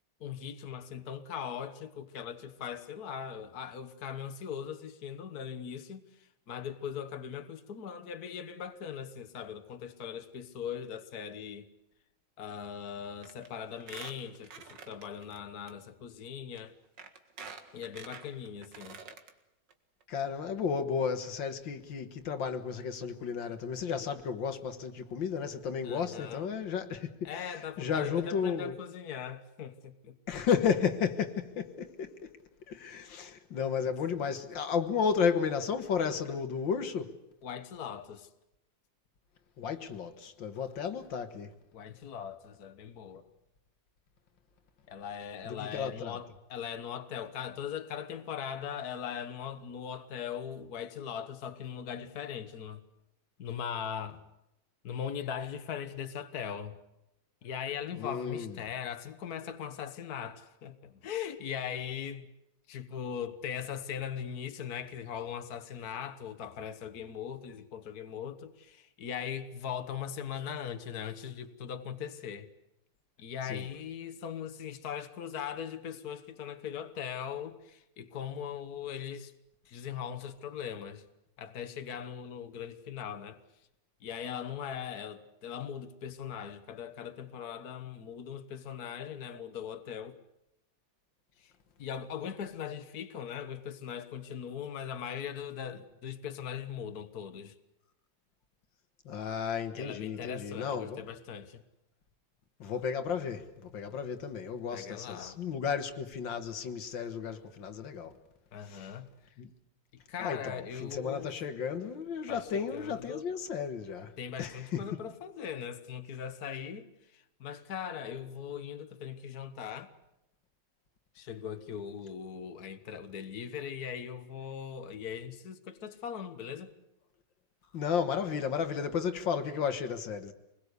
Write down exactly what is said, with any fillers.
um ritmo assim tão caótico que ela te faz, sei lá, ah, eu ficava meio ansioso assistindo, né, no início, mas depois eu acabei me acostumando e é bem, e é bem bacana, assim, sabe? Ela conta a história das pessoas da série ah, separadamente, as pessoas que trabalham na, na- nessa cozinha, e é bem bacaninha, assim. Cara, é boa, boa. Essas séries que, que, que trabalham com essa questão de culinária também. Você já sabe que eu gosto bastante de comida, né? Você também gosta, então Aham. é, já, É, dá já vontade até de aprender a junto. cozinhar. Não, mas é bom demais. Alguma outra recomendação fora essa do, do urso? White Lotus. White Lotus. Então, eu vou até anotar aqui. White Lotus, é bem boa. Ela é, Do ela que que é ela no, trata? ho- ela é no hotel. Cada, toda, cada temporada ela é no, no hotel White Lotus, só que num lugar diferente, no, numa, numa unidade diferente desse hotel. E aí ela envolve Hum. mistério, assim começa com assassinato. E aí, tipo, tem essa cena no início, né, que rola um assassinato, ou aparece alguém morto, eles encontram alguém morto. E aí volta uma semana antes, né, antes de tudo acontecer. E Sim. aí são assim, histórias cruzadas de pessoas que estão naquele hotel e como eles desenrolam seus problemas até chegar no, no grande final, né? E aí ela não é, ela, ela muda de personagem. Cada, cada temporada muda os personagens, né? Muda o hotel. E al- alguns personagens ficam, né? Alguns personagens continuam, mas a maioria do- da- dos personagens mudam todos. Ah, E ela é bem entendi, entendi. interessante, eu Não, gostei vou, bastante. vou pegar pra ver. Vou pegar pra ver também. Eu gosto Pega dessas lá. lugares confinados assim, mistérios, lugares confinados é legal. Aham. E Ah, cara, então, o fim de semana tá eu. chegando, eu já Tá tenho, já tenho as chegando. minhas séries já. Tem bastante coisa pra fazer, né? Se tu não quiser sair. Mas, cara, eu vou indo, que eu tenho que jantar. Chegou aqui o, a entra- o delivery e aí eu vou. E aí a gente continua se falando, beleza? Não, maravilha, maravilha. Depois eu te falo o que que eu achei da série.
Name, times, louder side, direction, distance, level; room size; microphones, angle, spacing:
voice 1, 0.2-11.7 12.4-16.7 17.7-19.0 25.8-26.5 27.2-30.1 37.4-38.3 41.7-43.3 44.9-52.8 53.4-54.2 54.8-56.8 57.4-62.3 62.7-72.5 73.2-79.3 79.6-81.0 81.4-83.4 84.0-90.2 91.4-91.5 91.8-97.5 99.7-101.6 104.7-105.4 108.5-109.3 110.1-111.4 112.3-113.3 114.2-119.9 121.1-126.7, left 8 dB, 55° left, 1.8 m, -40 dB
Squeak, 13.2-13.5 13.8-15.4 15.7-15.8 16.6-16.7 17.0-19.3 19.7-19.8 20.0-20.1, right 5 dB, 70° right, 2.5 m, -47 dB
voice 2, 20.1-28.8 30.3-32.3 32.7-37.2 39.6-41.5 45.5-46.2 58.0-58.5 73.4-73.7 99.1-101.0 102.6-108.1 108.7-108.9 109.4-109.5 110.2-114.1 114.4-114.8 127.7-130.3, left 6 dB, 90° left, 2.2 m, -33 dB
26.0 x 21.0 x 8.2 m
omnidirectional pair, 2.0 m